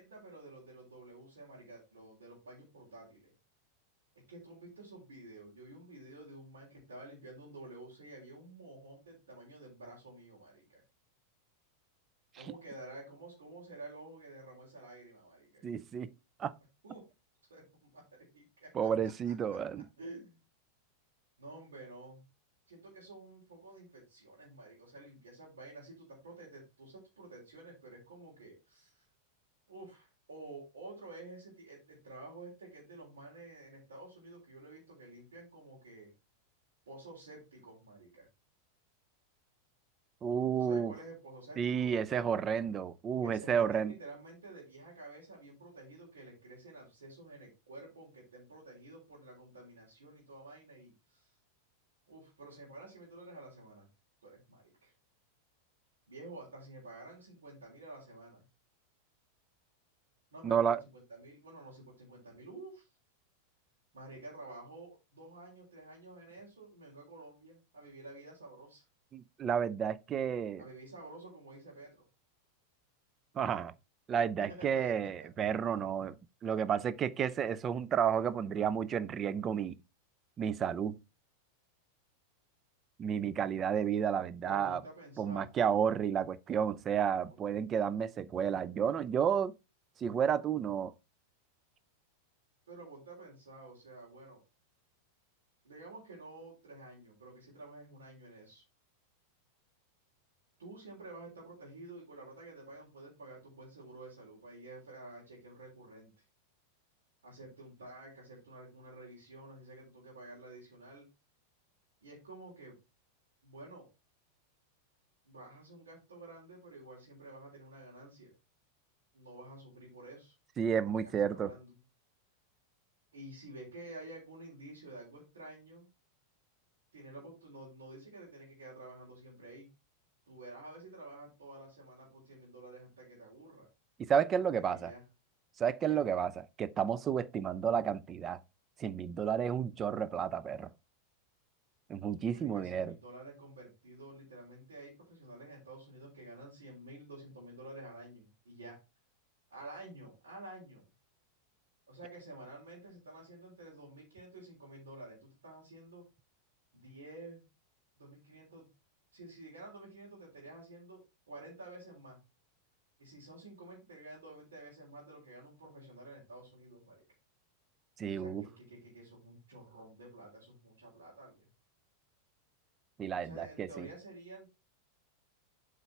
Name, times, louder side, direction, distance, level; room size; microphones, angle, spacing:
voice 1, 0.0-3.3 4.3-10.8 12.4-15.6 16.8-17.1 17.5-20.4 21.4-22.2 22.7-29.1 29.7-36.1 36.9-38.3 40.5-42.2 43.2-51.3 52.1-53.9 54.2-54.9 56.1-58.4 60.3-60.8 61.1-62.9 63.9-68.8 70.6-72.0 74.4-74.9 75.2-75.9 84.4-85.5 87.2-87.4 92.7-94.4 95.6-98.6 100.6-106.1 107.2-111.1 112.0-112.8 113.4-113.9 115.3-118.3 119.1-120.3 120.6-121.8 123.1-125.9 126.9-129.7 130.3-133.7 134.3-135.0 135.9-136.0 142.3-148.8 149.5-150.9 151.9-156.0 156.7-157.4 158.0-158.7 159.1-162.2 163.0-167.0 168.2-171.5 173.2-174.5, right 2 dB, 65° right, 3.7 m, -50 dB
voice 2, 15.6-16.1 16.4-16.5 18.7-19.9 40.2-40.9 41.6-43.9 60.4-60.8 69.1-70.6 73.3-73.7 74.1-76.2 76.4-79.8 80.4-81.0 83.0-84.8 85.2-89.5 90.0-90.9 120.6-121.5 134.0-134.9 135.6-138.4 138.8-140.7 141.9-142.9 168.0-168.5 173.0-173.9, right 8 dB, 25° right, 0.5 m, -31 dB
8.0 x 5.1 x 4.3 m
figure-of-eight pair, 90°, 0 cm